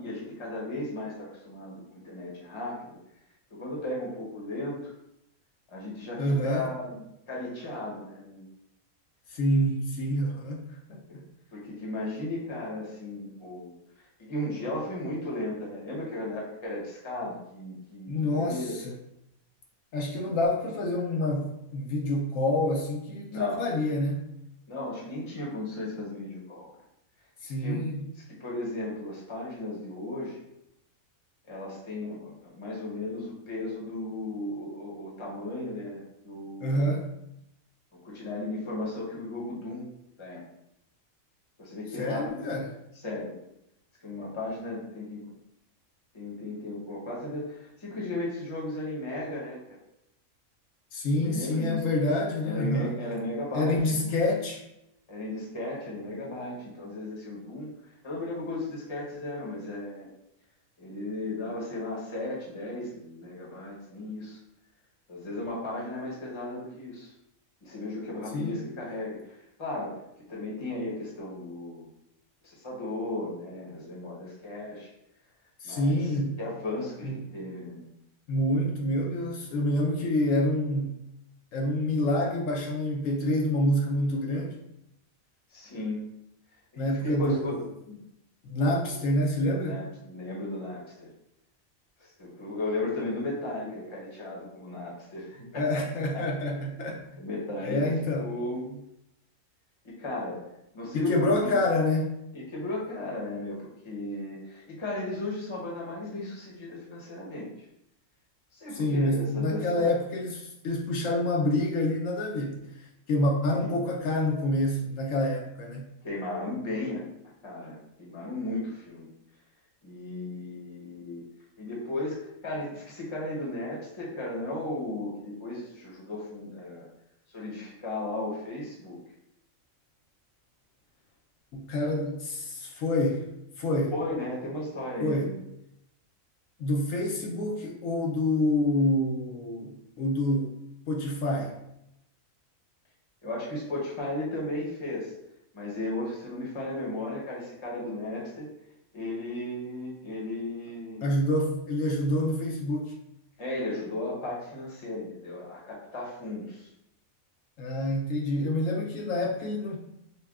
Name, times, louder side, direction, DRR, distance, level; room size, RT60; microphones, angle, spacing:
voice 1, 0.0-3.0 3.5-4.9 5.7-8.5 11.1-11.2 11.5-13.8 14.2-18.8 20.3-20.4 23.3-23.6 24.7-26.7 27.4-27.9 28.4-30.4 31.5-36.9 37.9-39.8 40.2-40.4 41.6-42.5 43.0-43.4 44.0-45.3 46.1-49.6 51.1-51.8 52.4-54.1 55.1-57.7 58.0-60.1 60.8-64.4 65.1-67.1 67.6-70.0 70.3-71.9 72.4-74.9 75.6-76.0 76.4-77.8 85.5-86.1 86.7-88.0 88.9-89.0 89.4-91.1 92.0-95.7 96.1-96.3 97.2-98.8 99.8-100.4 100.7-101.5 102.3-103.6 103.8-107.5 108.5-109.9 113.6-113.8 116.0-117.1 117.4-119.1 119.8-121.2 121.6-126.9 127.3-129.0 133.9-135.4 143.2-145.1 145.5-148.5 148.9-151.2 153.4-156.7, left 2 dB, 25° left, -4 dB, 0.8 m, -35 dB
voice 2, 6.2-6.7 9.3-10.6 10.9-11.0 18.1-19.0 19.9-24.3 27.4-28.1 36.6-37.1 42.0-42.7 50.9-53.0 53.5-54.6 68.3-68.6 75.6-76.4 77.0-77.2 78.3-81.0 81.5-84.6 86.8-87.6 88.4-89.8 95.5-97.0 97.6-98.3 100.9-102.1 108.7-115.9 131.5-133.3 133.6-134.0 135.0-135.4 136.6-140.6 140.9-141.6 151.0-152.9 157.6-159.8, left 1 dB, 75° left, 1 dB, 0.9 m, -27 dB
5.5 x 2.2 x 2.4 m, 0.83 s
omnidirectional pair, 1.4 m